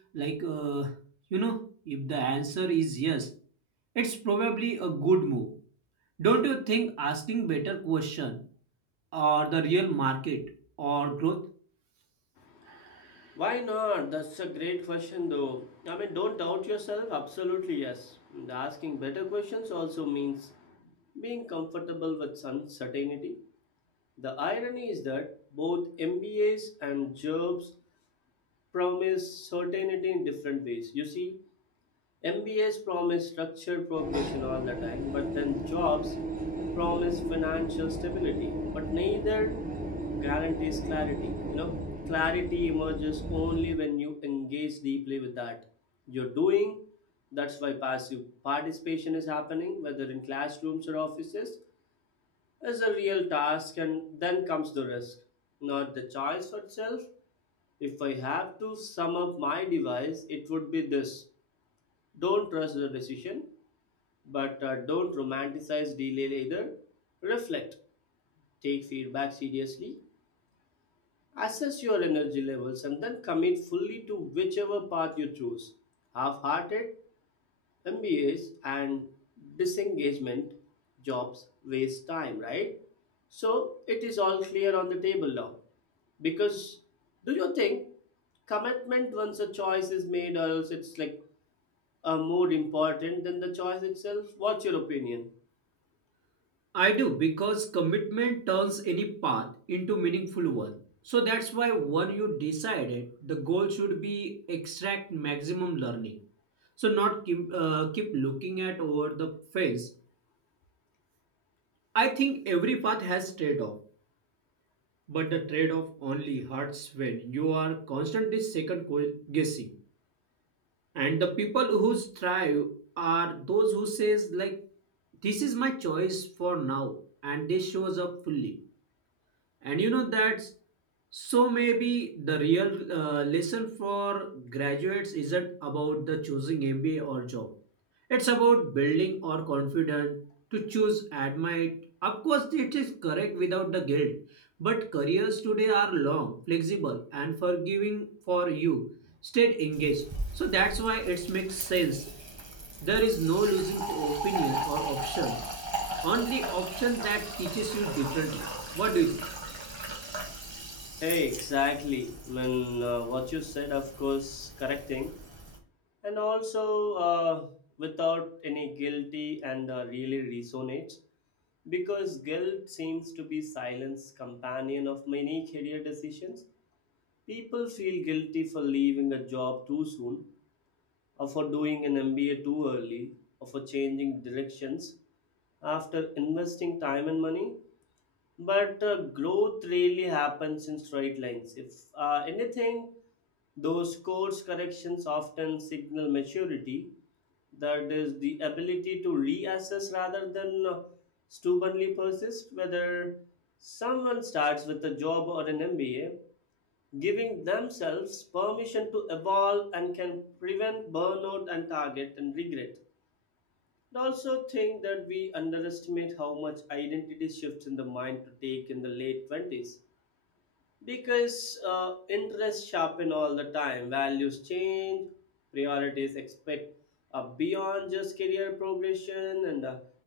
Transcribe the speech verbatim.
Like, uh, you know, if the answer is yes, it's probably a good move. Don't you think asking better question or the real market or growth? Why not? That's a great question, though. I mean, don't doubt yourself. Absolutely, yes. And asking better questions also means being comfortable with uncertainty. The irony is that both M B As and jobs promise certainty in different ways. You see, M B As promise structured progression all the time, but then jobs promise financial stability. But neither guarantees clarity. You know, clarity emerges only when you engage deeply with that you're doing. That's why passive participation is happening, whether in classrooms or offices, is a real task, and then comes the risk, not the choice itself. If I have to sum up my device, it would be this: don't trust the decision, but uh, don't romanticize delay either. Reflect, take feedback seriously, assess your energy levels, and then commit fully to whichever path you choose. Half hearted M B As and disengagement jobs waste time, right? So it is all clear on the table now. Because do you think commitment once a choice is made, or else it's like uh, more important than the choice itself? What's your opinion? I do because commitment turns any path into meaningful one. So that's why when you decided the goal should be extract maximum learning. So not keep, uh, keep looking at over the fence. I think every path has trade-off, but the trade-off only hurts when you are constantly second guessing. And the people who thrive are those who says like this is my choice for now and this shows up fully. And you know that's so maybe the real uh, lesson for graduates isn't about the choosing M B A or job. It's about building or confident to choose admit. Of course, it is correct without the guilt. But careers today are long, flexible, and forgiving for you. Stay engaged. So that's why it makes sense. There is no losing opinion or option. Only option that teaches you differently. What do you think? Hey, exactly. I mean, uh, what you said, of course, correcting. And also, uh, without any guilty and uh, really resonates. Because guilt seems to be silence companion of many career decisions. People feel guilty for leaving a job too soon, or for doing an M B A too early, or for changing directions after investing time and money. But uh, growth really happens in straight lines. If uh, anything, those course corrections often signal maturity, that is, the ability to reassess rather than uh, stubbornly persist. Whether someone starts with a job or an M B A, giving themselves permission to evolve and can prevent burnout and target and regret. I also think that we underestimate how much identity shifts in the mind to take in the late twenties, because uh, interests sharpen all the time, values change, priorities expect uh, beyond just career progression, and uh,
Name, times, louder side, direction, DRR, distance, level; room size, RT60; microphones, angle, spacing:
voice 1, 0.1-0.9 1.3-1.6 1.9-3.3 4.0-5.5 6.2-8.4 9.1-10.4 10.8-11.4 12.7-13.0 96.7-100.8 101.0-106.1 106.8-109.9 111.9-113.8 115.1-119.7 120.9-124.5 125.2-126.9 127.2-128.5 129.6-130.5 131.1-137.5 138.1-140.2 140.5-141.8 142.0-144.1 144.6-148.9 149.3-150.0 150.3-152.1 152.8-155.4 156.0-158.4 158.7-159.2, right 4 dB, 75° right, 7 dB, 1.0 m, -28 dB
voice 2, 13.3-20.5 21.1-23.4 24.2-25.3 25.5-27.7 28.7-31.3 32.2-36.1 36.7-39.5 40.2-41.7 42.1-45.5 46.1-46.8 47.3-51.5 52.6-55.1 55.6-57.0 57.8-61.2 62.1-63.4 64.3-66.7 67.2-67.6 68.6-70.0 71.3-75.7 76.1-76.9 77.8-79.0 79.4-80.5 81.0-82.7 83.3-85.5 86.2-86.8 87.2-87.8 88.5-91.1 92.0-95.2 161.0-165.1 166.0-167.5 167.8-170.8 171.7-176.3 177.3-180.2 181.2-183.1 183.5-184.9 185.6-187.5 188.4-191.6 191.9-192.8 193.6-196.9 197.5-200.8 201.4-203.1 203.6-206.1 206.9-212.7 213.9-219.7 220.8-225.0 225.5-226.6 227.1-229.8, left 4 dB, 75° left, 5 dB, 1.1 m, -31 dB
sound 1, 33.9-43.7, right 1 dB, 10° right, 0.4 m, -35 dB
Fill (with liquid), 149.7-165.6, right 1 dB, 25° right, 0.8 m, -38 dB
3.6 x 3.2 x 4.0 m, 0.43 s
omnidirectional pair, 1.1 m